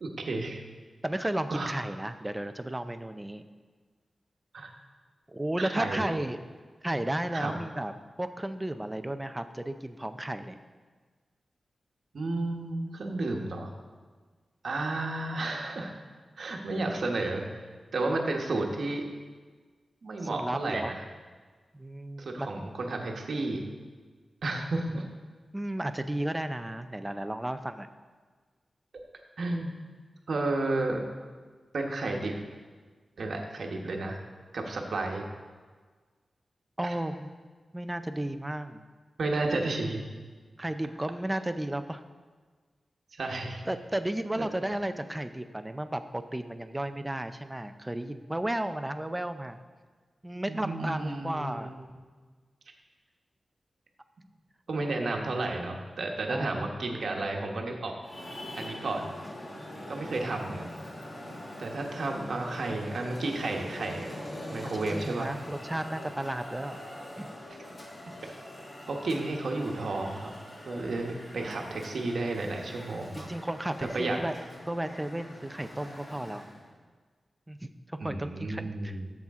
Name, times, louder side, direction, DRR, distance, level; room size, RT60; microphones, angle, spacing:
voice 1, 0.0-0.6 1.5-1.7 4.5-4.7 5.6-6.1 7.3-7.5 12.1-13.7 14.6-16.0 16.4-17.5 17.9-19.0 20.0-21.0 22.2-23.6 24.4-25.0 29.4-29.7 30.3-31.0 31.7-32.3 33.2-34.2 34.5-35.2 36.8-36.9 39.2-40.0 43.1-43.6 44.4-44.5 50.5-51.8 54.7-57.9 58.5-59.1 59.9-60.7 61.6-64.1 64.5-65.3 68.9-70.3 70.6-73.3 73.9-74.2 78.0-79.1, right 2 dB, 70° right, 1 dB, 1.1 m, -32 dB
voice 2, 1.0-3.4 5.3-6.4 6.8-7.9 8.2-10.6 20.2-20.9 21.7-22.5 25.5-27.9 36.8-37.3 37.7-38.8 40.6-42.0 43.7-49.6 50.2-51.7 56.3-56.6 59.7-60.9 64.7-66.8 67.2-67.3 71.4-71.6 73.1-76.4 77.5-79.0, right 1 dB, 15° right, 9 dB, 0.5 m, -34 dB
Traffic noise roadway noise, 58.0-76.7, left 1 dB, 30° left, 1.6 m, -43 dB
12.0 x 7.4 x 3.6 m, 1.5 s
wide cardioid pair, 105°, 0 cm